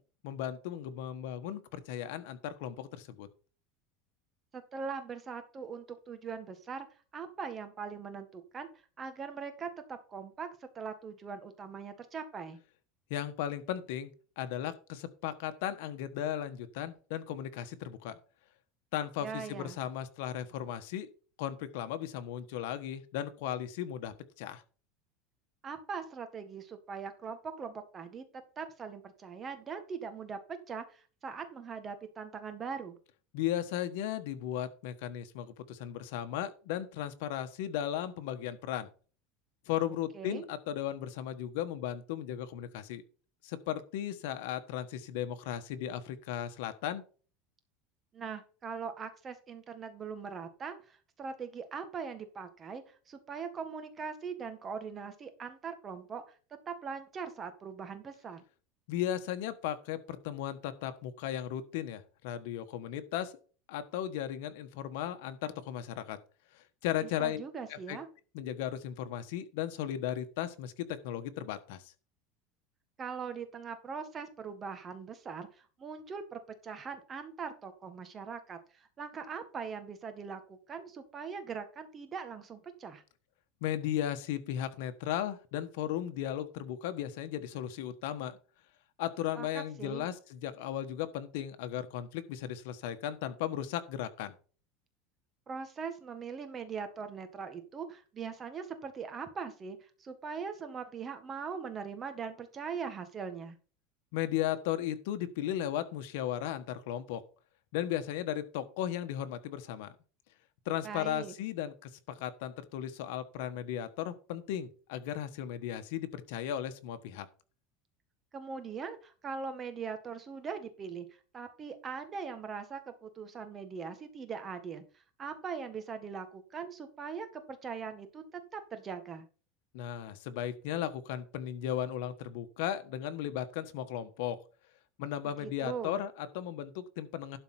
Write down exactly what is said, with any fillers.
Membantu menge membangun kepercayaan antar kelompok tersebut. Setelah bersatu untuk tujuan besar, apa yang paling menentukan agar mereka tetap kompak setelah tujuan utamanya tercapai? Yang paling penting adalah kesepakatan anggota lanjutan dan komunikasi terbuka. Tanpa Ya, visi ya. bersama setelah reformasi, konflik lama bisa muncul lagi dan koalisi mudah pecah. Apa strategi supaya kelompok-kelompok tadi tetap saling percaya dan tidak mudah pecah saat menghadapi tantangan baru? Biasanya dibuat mekanisme keputusan bersama dan transparansi dalam pembagian peran. Forum rutin Oke. atau dewan bersama juga membantu menjaga komunikasi. Seperti saat transisi demokrasi di Afrika Selatan. Nah, kalau akses internet belum merata, strategi apa yang dipakai supaya komunikasi dan koordinasi antar kelompok tetap lancar saat perubahan besar? Biasanya pakai pertemuan tatap muka yang rutin ya, radio komunitas, atau jaringan informal antar tokoh masyarakat. Bisa Cara-cara ini juga sih ya. efektif menjaga arus informasi dan solidaritas meski teknologi terbatas. Kalau di tengah proses perubahan besar muncul perpecahan antar tokoh masyarakat, langkah apa yang bisa dilakukan supaya gerakan tidak langsung pecah? Mediasi pihak netral dan forum dialog terbuka biasanya jadi solusi utama. Aturan main Sepakat yang sih. jelas sejak awal juga penting agar konflik bisa diselesaikan tanpa merusak gerakan. Proses memilih mediator netral itu biasanya seperti apa sih supaya semua pihak mau menerima dan percaya hasilnya? Mediator itu dipilih lewat musyawarah antar kelompok dan biasanya dari tokoh yang dihormati bersama. Baik. Transparansi dan kesepakatan tertulis soal peran mediator penting agar hasil mediasi dipercaya oleh semua pihak. Kemudian, kalau mediator sudah dipilih, tapi ada yang merasa keputusan mediasi tidak adil, apa yang bisa dilakukan supaya kepercayaan itu tetap terjaga? Nah, sebaiknya lakukan peninjauan ulang terbuka dengan melibatkan semua kelompok, menambah Begitu. mediator atau membentuk tim penengah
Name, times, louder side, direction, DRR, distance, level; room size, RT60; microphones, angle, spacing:
voice 1, 0.2-3.3 13.1-18.2 18.9-21.1 21.4-24.6 33.3-38.9 39.7-43.0 43.4-47.0 58.9-63.3 63.7-66.2 66.5-67.4 67.7-68.0 68.3-71.9 83.6-88.4 89.0-94.3 104.1-107.2 107.7-109.9 110.6-117.3 129.7-134.4 135.0-137.4, left 11 dB, 75° left, 10 dB, 1.3 m, -36 dB
voice 2, 4.5-6.9 7.1-8.7 9.0-10.5 10.7-12.6 19.2-19.8 25.6-28.2 28.5-30.4 30.7-33.0 40.1-40.4 48.1-56.3 56.6-58.4 67.0-68.1 73.0-83.0 89.3-90.1 95.5-103.6 110.8-111.3 118.3-121.1 121.3-129.3 135.2-136.0, right 6 dB, 25° right, 8 dB, 1.7 m, -41 dB
12.0 x 4.5 x 5.9 m, 0.38 s
supercardioid pair, 135°, 0 cm